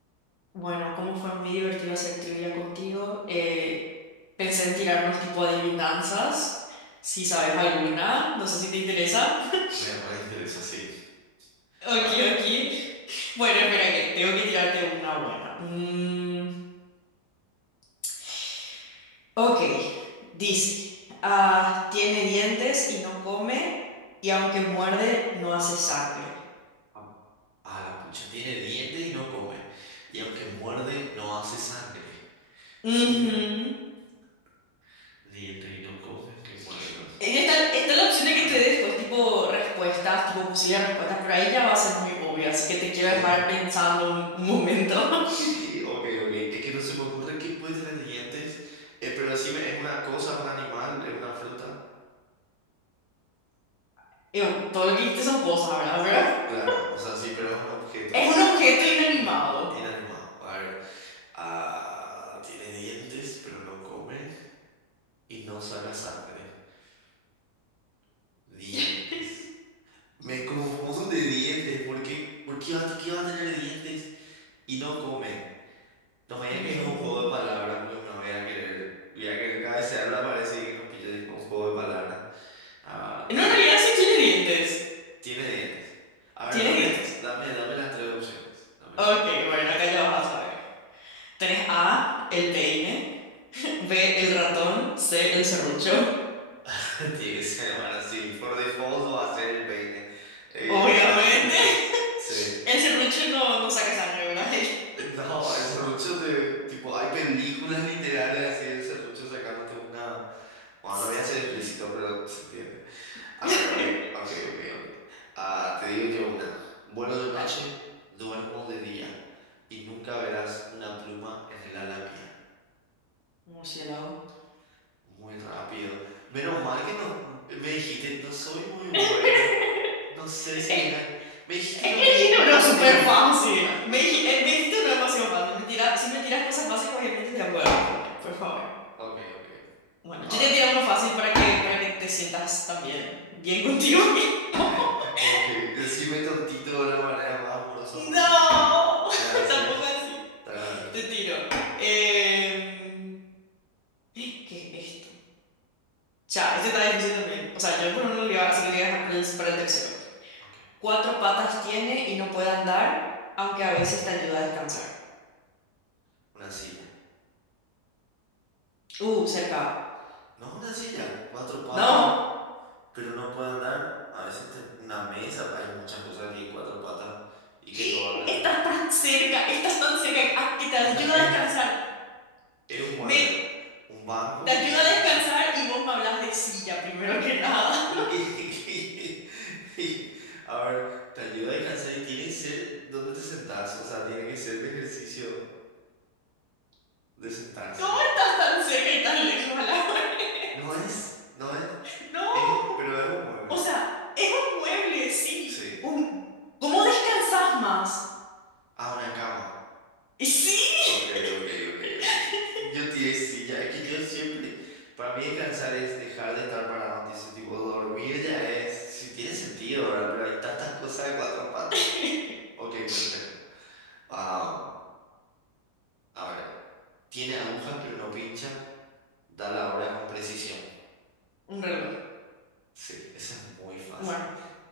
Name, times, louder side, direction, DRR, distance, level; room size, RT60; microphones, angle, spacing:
voice 1, 0.5-3.8 4.4-9.9 11.8-16.5 18.2-19.0 19.4-20.1 20.3-21.0 21.2-23.7 24.2-26.3 32.8-33.7 36.6-36.9 37.2-45.5 54.3-56.3 58.1-59.7 68.7-68.9 76.5-77.2 83.3-84.8 86.5-86.9 89.0-90.6 90.9-93.0 93.5-96.1 100.7-101.9 102.3-104.7 105.4-105.7 111.0-111.1 113.4-113.8 114.3-114.4 123.5-124.1 128.9-129.5 130.4-130.8 132.0-138.6 140.0-143.1 143.3-144.7 145.2-145.4 145.8-145.9 147.9-150.1 150.6-151.4 151.8-153.2 154.2-154.9 156.3-159.9 160.2-160.4 160.8-162.9 163.4-164.8 169.0-169.7 171.7-172.1 177.7-181.7 182.8-183.3 184.5-188.0 197.8-200.0 200.3-200.5 201.8-202.6 203.5-203.8 204.2-205.5 205.8-206.0 206.6-208.0 210.2-211.0 212.0-212.5 221.7-222.1 222.9-223.1 231.5-231.9 234.0-234.3, left 2 dB, 70° left, -4 dB, 0.9 m, -24 dB
voice 2, 9.5-11.1 11.4-11.5 11.7-12.1 27.6-33.3 34.8-37.3 38.4-38.5 43.1-43.3 45.4-51.8 56.5-58.3 59.2-59.3 59.7-64.5 65.3-66.9 68.5-68.9 69.2-69.4 69.9-75.4 75.7-75.8 76.3-78.8 79.1-83.5 85.2-85.9 86.4-86.9 87.2-89.1 96.6-101.6 102.2-102.9 105.0-117.7 118.1-122.3 125.1-129.3 130.1-133.1 133.6-133.8 139.0-139.6 140.3-140.5 144.6-148.2 149.1-149.7 150.4-150.9 160.5-160.7 166.3-166.9 170.4-172.1 172.9-173.9 174.1-177.4 177.7-178.3 180.8-181.3 182.7-183.3 183.9-185.1 187.9-195.4 197.2-197.9 200.5-201.1 201.4-203.6 205.5-205.8 208.8-209.5 210.9-212.2 212.6-221.8 222.6-223.2 223.5-224.7 226.1-226.5 227.1-228.6 229.3-230.6 232.8-234.5, right 1 dB, 90° right, -4 dB, 1.5 m, -33 dB
sound 1, 137.6-138.0 139.0-140.1 140.8-140.9 141.3-141.7 144.5-144.9 146.8-147.2 147.5-147.9 148.5-148.8 151.5-151.9, left 1 dB, 85° left, 1.4 m, -27 dB
3.7 x 2.3 x 2.6 m, 1.3 s
omnidirectional pair, 1.8 m